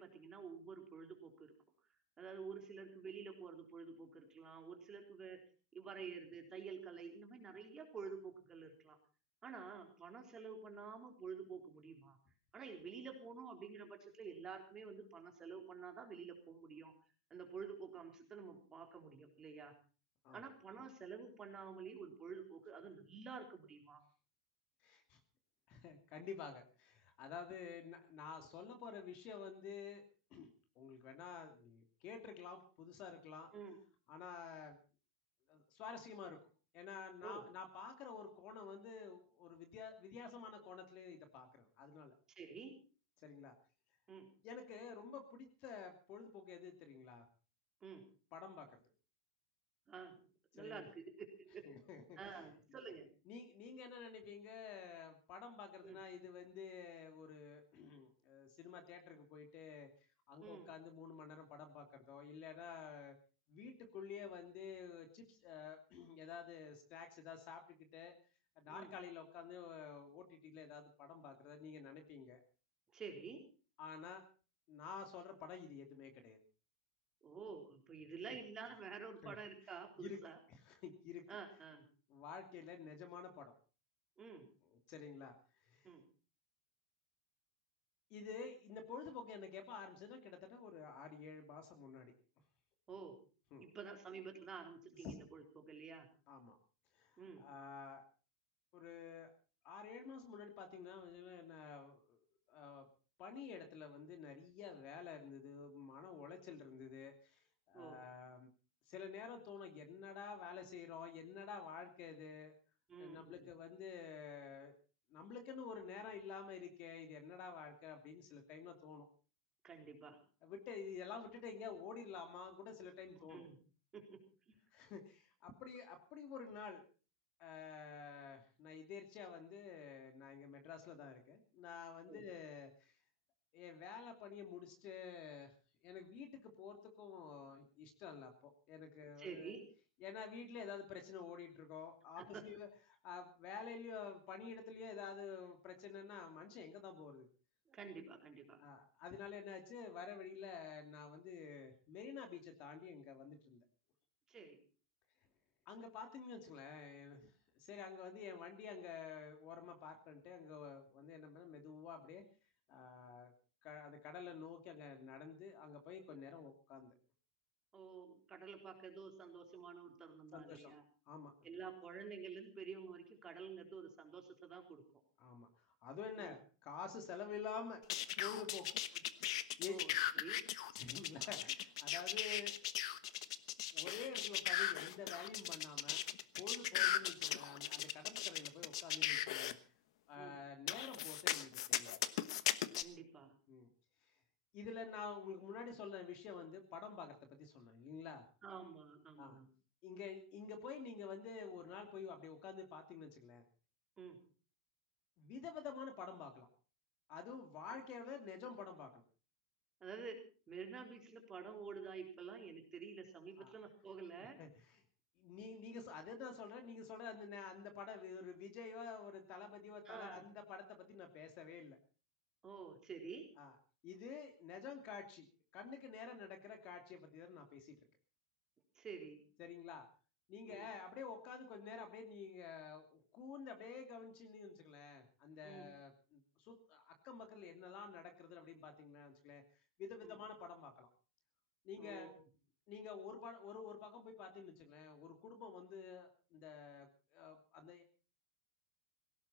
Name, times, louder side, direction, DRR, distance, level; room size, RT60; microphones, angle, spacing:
voice 1, 0.0-1.5 2.2-5.4 5.7-9.0 9.4-12.2 12.5-16.9 17.3-19.7 20.3-24.0 33.5-33.8 37.2-37.4 42.4-42.8 44.1-44.3 47.8-48.1 49.9-50.3 50.5-51.7 52.2-53.1 55.8-56.0 60.4-60.7 68.7-68.9 72.9-73.5 77.2-80.4 81.3-81.8 84.2-84.5 85.8-86.0 92.9-93.2 93.6-96.1 97.2-97.5 107.7-108.0 112.9-113.5 119.6-120.2 123.2-123.6 123.9-124.2 132.1-132.2 139.2-139.7 142.2-142.5 147.7-148.6 154.3-154.6 167.7-170.8 171.4-174.8 176.2-176.3 178.9-179.0 179.7-179.9 180.2-180.5 186.7-186.9 190.2-190.4 192.7-193.3 198.4-199.5 204.0-204.2 209.8-214.4 219.9-220.2 222.4-223.3 228.8-229.3 230.5-230.7 235.4-235.7 240.0-240.1 241.8-242.2, right 5 dB, 20° right, 3 dB, 3.8 m, -51 dB
voice 2, 24.8-25.2 25.7-30.5 30.8-33.5 34.1-34.8 35.5-36.4 36.7-42.1 43.2-43.5 44.4-47.2 48.3-48.8 50.6-50.9 51.6-52.2 53.3-59.9 60.3-63.2 63.5-68.1 68.6-72.4 73.8-74.3 74.7-76.4 78.3-78.4 79.2-79.3 80.0-80.2 80.5-81.2 82.1-83.5 84.7-85.4 85.7-85.9 88.1-92.1 93.5-93.7 95.0-95.2 96.3-96.6 97.0-97.1 97.4-98.0 98.7-99.3 99.6-102.2 102.5-102.9 103.2-107.4 107.7-108.5 108.9-112.6 113.0-114.7 115.1-119.1 120.4-123.4 124.7-126.8 127.4-132.9 133.5-135.5 135.8-139.6 140.0-142.7 143.0-147.3 148.6-153.6 155.7-157.3 157.6-162.2 162.7-163.3 163.6-166.9 170.3-170.7 171.1-171.3 175.2-177.9 178.2-178.7 179.3-180.0 180.7-182.7 183.7-186.0 186.4-189.6 190.1-192.0 193.5-193.7 194.5-198.3 199.2-199.4 199.8-203.4 205.2-206.5 207.1-209.0 213.4-213.5 214.4-214.8 215.2-221.8 223.4-223.5 223.8-225.3 225.5-227.7 229.4-229.9 230.3-239.4 239.8-240.9 241.6-242.1 242.7-247.8, left 6 dB, 40° left, 7 dB, 2.8 m, -50 dB
sound 1, 177.9-189.5 190.7-192.8, left 14 dB, 75° left, 1.2 m, -38 dB
18.0 x 17.5 x 4.2 m, 0.35 s
supercardioid pair, 145°, 3 cm